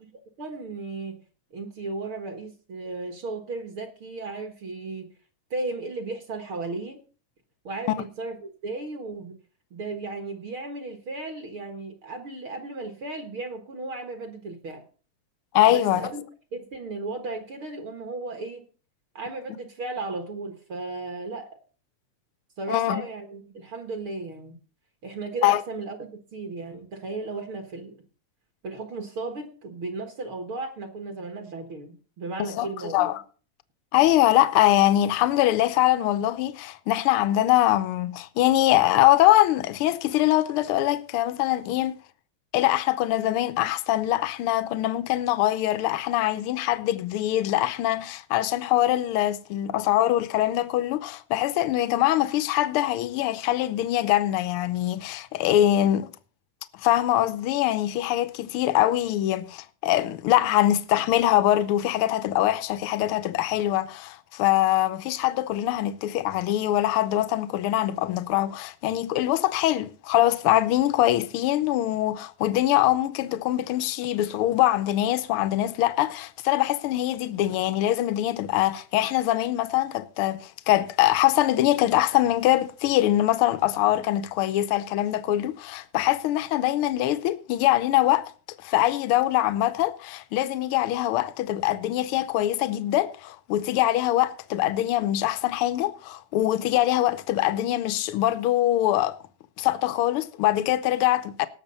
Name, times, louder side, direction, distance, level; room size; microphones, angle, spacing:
voice 1, 0.4-1.2 1.5-5.1 5.5-7.0 7.6-9.4 9.7-14.8 15.7-16.2 16.5-18.7 19.2-21.5 22.6-24.6 25.0-28.0 28.6-33.1 55.7-55.8, right 3 dB, 50° right, 2.0 m, -35 dB
voice 2, 15.5-16.0 22.7-23.0 25.4-25.6 32.4-32.7 32.9-33.2 33.9-41.9 42.5-56.1 56.7-88.3 88.6-99.2 99.6-101.5, left 14 dB, 90° left, 1.2 m, -23 dB
18.0 x 6.8 x 5.4 m
omnidirectional pair, 3.4 m